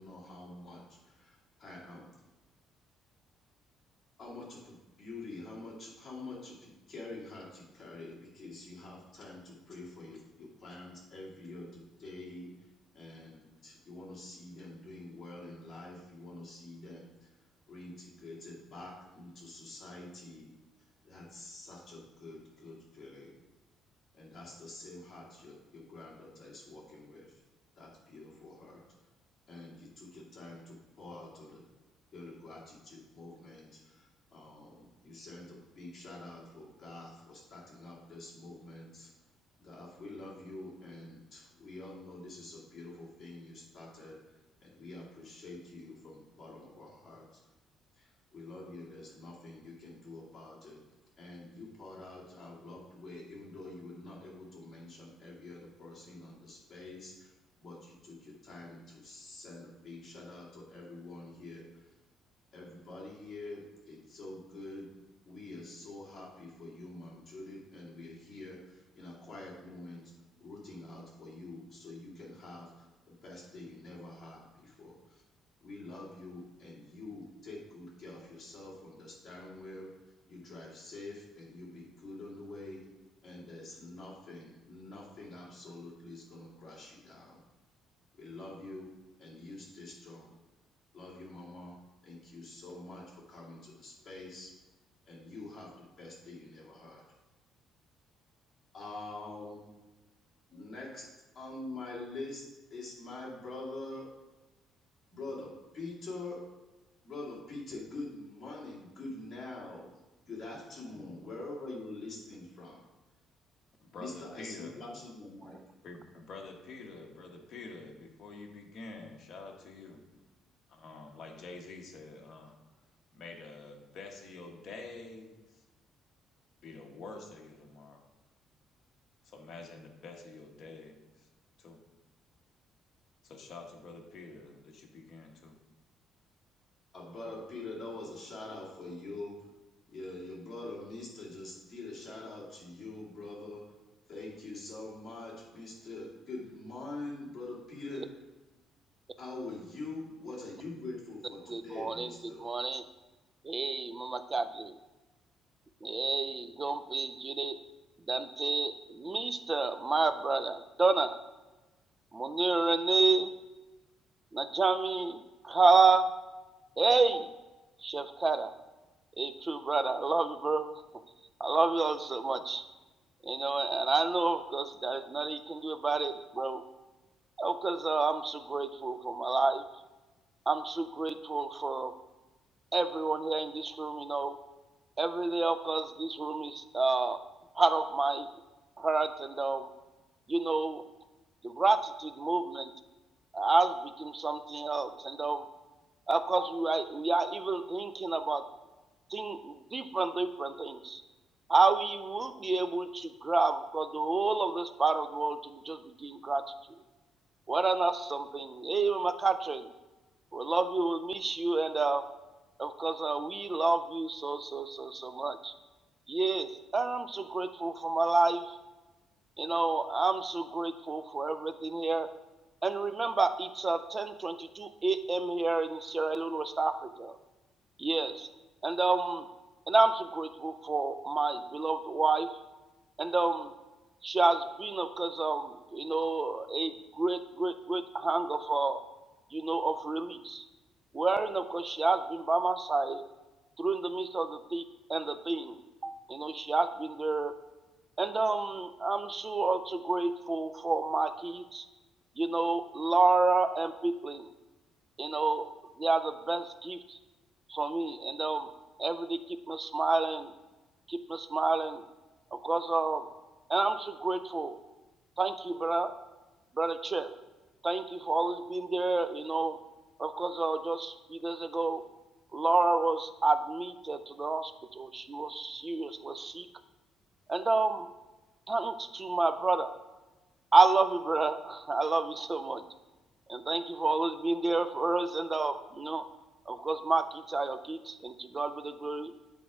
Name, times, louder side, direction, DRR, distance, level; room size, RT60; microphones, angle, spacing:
voice 1, 0.0-2.2 4.2-12.5 12.9-17.3 17.7-20.5 20.8-23.4 24.1-27.4 27.8-28.8 29.5-31.6 32.1-39.1 39.6-47.4 47.9-50.8 51.2-57.3 57.6-61.7 62.5-64.9 65.3-70.1 70.4-75.2 75.6-82.8 83.2-87.4 88.2-88.9 89.2-90.3 90.9-91.8 92.0-94.5 95.1-95.7 96.0-97.0 98.7-99.7 100.5-101.0 101.3-102.4 102.7-104.1 105.1-106.4 107.0-109.9 110.2-112.8 113.9-115.6 136.9-139.4 139.9-143.7 144.1-148.1 149.2-152.5, left 2 dB, 35° left, -6 dB, 2.3 m, -46 dB
voice 2, 113.8-114.9 115.8-120.0 120.7-122.6 123.1-125.6 126.6-128.0 129.2-131.3 131.6-131.8 133.2-135.5, left 3 dB, 50° left, 1 dB, 1.1 m, -47 dB
voice 3, 151.5-152.1 152.4-152.8 153.4-154.7 155.8-157.6 158.1-161.2 162.1-163.3 164.3-166.1 166.8-167.3 167.8-168.5 169.2-170.7 171.4-172.7 173.2-176.6 177.4-179.6 180.5-181.9 182.7-184.4 185.0-187.2 187.6-188.3 188.8-189.7 190.3-190.8 191.4-192.7 193.3-195.4 196.1-198.4 199.1-201.0 201.5-206.4 207.5-209.7 210.3-212.1 212.6-215.5 216.1-218.6 219.4-222.1 222.6-227.1 227.8-228.3 228.6-229.2 229.7-232.3 233.0-233.5 234.0-238.8 239.3-240.4 240.9-243.1 243.6-247.3 248.0-251.6 252.2-254.3 255.0-255.5 255.8-257.0 257.5-258.5 258.8-260.3 260.9-261.8 262.3-263.1 263.5-264.6 265.2-265.9 266.6-267.1 267.6-269.6 270.0-271.8 272.3-276.5 277.3-277.9 278.5-279.8 280.5-282.6 283.3-286.0 286.5-289.1, right 3 dB, 20° right, 10 dB, 0.4 m, -29 dB
8.1 x 3.6 x 4.8 m, 1.1 s
cardioid pair, 150°, 0 cm